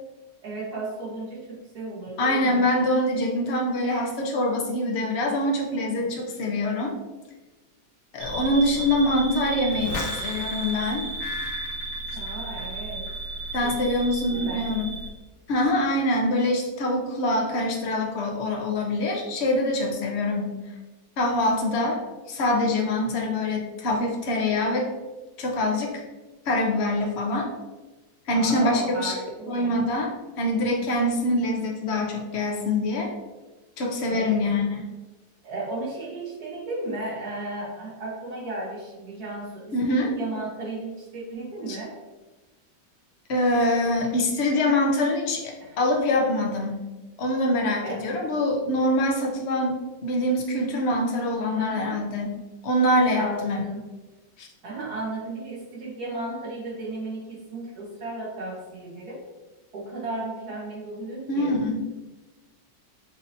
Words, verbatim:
Evet, hasta olunca çok güzel olur değil Aynen, mi? ben de onu diyecektim. Tam böyle hasta çorbası gibi de biraz ama çok lezzetli, çok seviyorum. Ee, Onun dışında mantar yemeyi çok seviyorum ben. Aa, evet. Sen seviyor musun Güzel. bilmiyorum. Hı hı, aynen. Böyle işte tavukla karıştırarak ol- ol- olabilir. Şeyde de çok seviyorum. Kahvaltıda sadece mantarı böyle hafif tereyağı ve çok azıcık karabiberle falan. Hani içine başka Aa, bir şey harika olur. koymadan hani direkt kendisinin lezzeti daha çok gelsin diye. Çok severim Evet. yani. E, onu şeyde hiç denedin mi? E, aklıma geldi şimdi Cansu. Hı hı. İstiridye mantarıyla hiç denedin mi? Ee, istiridye mantarı hiç alıp yapmadım. Onu da merak E, ediyorum. Bu normal satılan bildiğimiz kültür mantarı olanlar aha, herhalde. Onlarla yaptım hep. anladım. Aha, anladım. Bir de istiridye mantarıyla denemeni kesinlikle ısrarla tavsiye ederim. O kadar mükemmel oluyor ki. Hmm.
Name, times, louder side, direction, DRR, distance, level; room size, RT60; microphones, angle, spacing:
voice 1, 0.4-2.7 3.8-4.1 6.0-6.1 8.8-8.9 12.1-13.1 13.6-13.9 14.3-14.7 28.3-29.8 34.1-34.4 35.4-41.9 45.6-45.8 47.8-48.0 51.5-52.0 53.2-53.8 54.6-59.2 59.7-61.5, right 2 dB, 60° right, -5 dB, 1.7 m, -35 dB
voice 2, 2.2-6.9 8.1-11.0 13.5-14.9 15.5-20.6 21.2-24.9 25.4-26.0 26.5-27.5 28.3-29.1 29.5-33.1 33.8-34.9 39.7-40.1 41.7-41.8 43.3-46.8 47.2-52.3 52.6-53.6 54.4-54.5 61.3-61.8, left 1 dB, 55° left, -1 dB, 0.7 m, -24 dB
sound 1, 8.2-15.1, right 2 dB, 75° right, 0.5 m, -34 dB
sound 2, 9.7-12.8 13.1-13.5, left 2 dB, 90° left, 1.5 m, -36 dB
6.3 x 2.8 x 2.7 m, 1.2 s
omnidirectional pair, 1.9 m